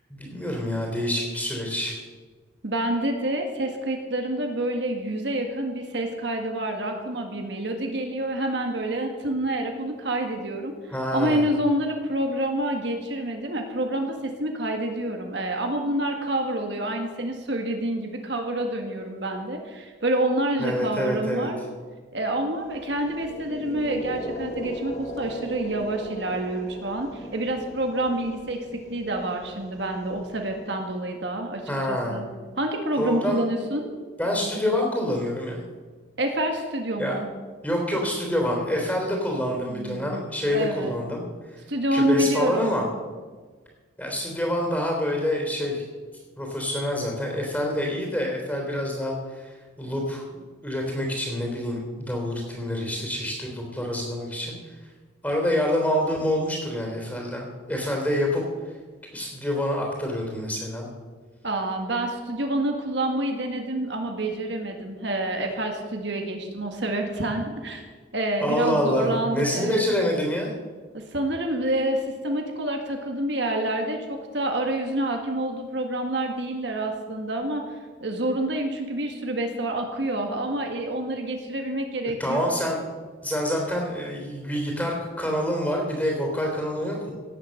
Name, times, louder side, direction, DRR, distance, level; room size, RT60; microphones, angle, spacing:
voice 1, 0.2-2.0 10.9-11.4 20.6-21.5 31.7-32.2 33.0-33.4 34.2-35.6 37.0-37.2 37.6-41.2 41.9-42.9 44.0-45.8 46.4-54.6 55.2-58.4 59.1-60.9 68.4-70.5 82.2-82.8 83.2-87.1, left 1 dB, 10° left, 0 dB, 3.5 m, -27 dB
voice 2, 2.6-10.8 11.1-21.6 22.1-32.2 32.6-33.9 36.2-37.3 39.7-40.2 40.5-40.9 41.7-42.7 61.4-67.8 68.1-69.8 70.9-77.6 78.0-82.5, right 1 dB, 65° right, 3 dB, 1.8 m, -28 dB
sound 1, 22.7-30.8, equal, 35° left, 1.3 m, -38 dB
17.0 x 7.6 x 7.7 m, 1.4 s
head